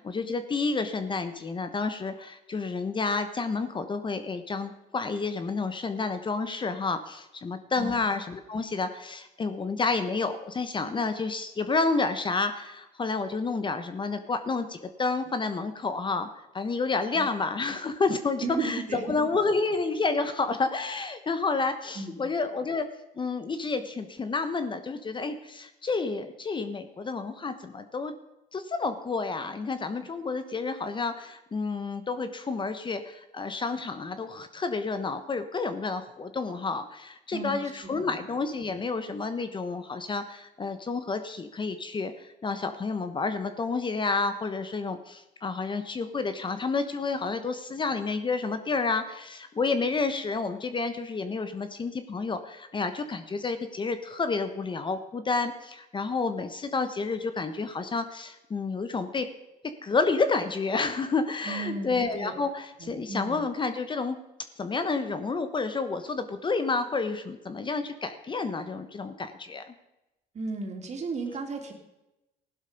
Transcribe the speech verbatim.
我就记得第一个圣诞节呢，当时就是人家家门口都会，哎，张挂一些什么那种圣诞的装饰哈，什么灯啊，什么东西的。哎，我们家也没有，我在想那就也不知道弄点儿啥，后来我就弄点儿什么那挂弄几个灯放在门口哈，反正有点儿亮吧，总就总不能乌黑黑的一片就好了。然后后来我就我就嗯，一直也挺挺纳闷的，就是觉得，哎，这这美国的文化怎么都都这么过呀？你看咱们中国的节日好像，嗯，都会出门儿去，呃，商场啊，都很特别热闹，会有各种各样的活动哈。这边儿嗯，就除了是。买东西，也没有什么那种好像，呃，综合体可以去让小朋友们玩儿什么东西的呀，或者是那种，啊，好像聚会的场他们的聚会好像都私下里面约什么地儿啊，我也没认识人，我们这边就是也没有什么亲戚朋友。哎呀，就感觉在这个节日特别的无聊、孤单，然后每次到节日就感觉好像，嗯，有一种被被隔离的感觉。对，嗯，然后对，想想问问嗯。看，就这种怎么样的融入，或者是我做的不对吗？或者有什么怎么样去改变呢？这种这种感觉。嗯，其实您刚才提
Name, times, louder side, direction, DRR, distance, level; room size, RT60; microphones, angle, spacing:
voice 1, 0.0-16.3 16.5-22.9 23.2-28.1 28.5-59.3 59.8-64.2 64.6-69.7, left 4 dB, 30° left, 10 dB, 1.1 m, -30 dB
voice 2, 18.4-19.1 21.9-22.2 37.3-38.2 61.4-62.3 62.8-63.4 70.3-71.7, right 3 dB, 40° right, 3 dB, 3.3 m, -34 dB
16.0 x 11.5 x 5.3 m, 0.94 s
cardioid pair, 110°, 17 cm